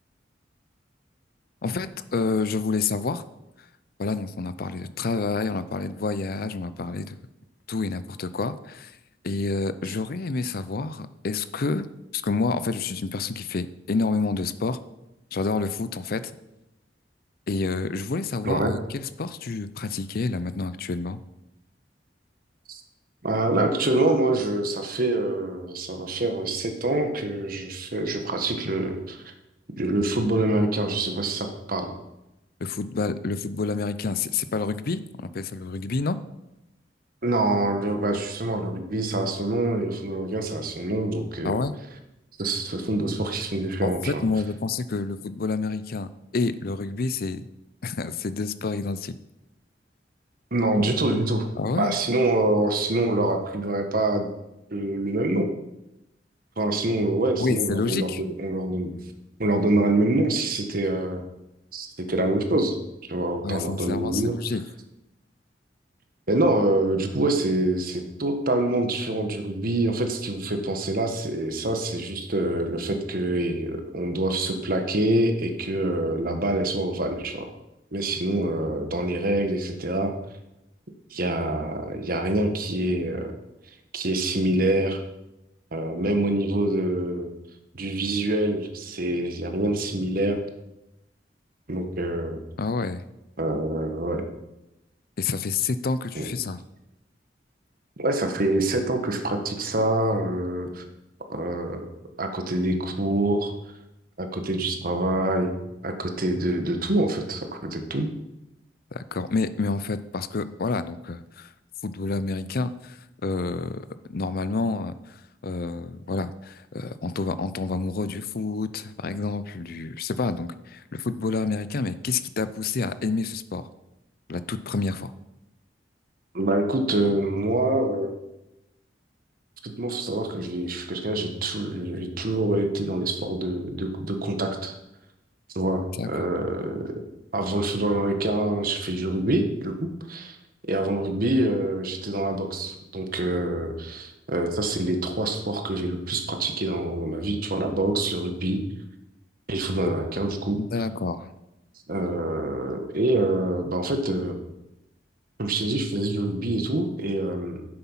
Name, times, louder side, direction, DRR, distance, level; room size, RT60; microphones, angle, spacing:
voice 1, 1.6-3.2 4.0-7.2 7.7-8.9 9.2-14.8 15.3-16.2 17.5-21.2 32.6-36.2 41.4-41.8 43.8-47.5 47.8-49.1 51.6-51.9 57.4-58.2 63.4-64.6 92.6-93.0 95.2-96.6 108.9-111.5 111.8-123.7 124.3-125.1 135.9-136.3 150.7-151.3, left 4 dB, 55° left, 14 dB, 0.5 m, -28 dB
voice 2, 18.4-18.8 22.7-22.8 23.2-29.2 29.8-31.9 37.2-41.5 42.4-44.2 50.5-51.5 51.8-54.3 54.7-55.5 56.6-59.0 59.4-61.2 61.7-62.8 63.0-64.4 66.3-77.5 77.9-80.1 81.1-83.3 83.9-85.0 85.7-87.3 87.7-90.4 91.7-92.4 93.4-94.2 96.1-96.3 98.0-100.8 101.3-101.8 102.2-103.5 104.2-105.5 105.8-108.1 126.3-128.2 129.6-134.7 135.5-137.0 137.3-140.4 140.7-148.6 149.5-150.6 151.9-154.4 155.4-157.6, right 1 dB, 55° right, 6 dB, 1.4 m, -26 dB
10.0 x 7.7 x 5.7 m, 0.92 s
head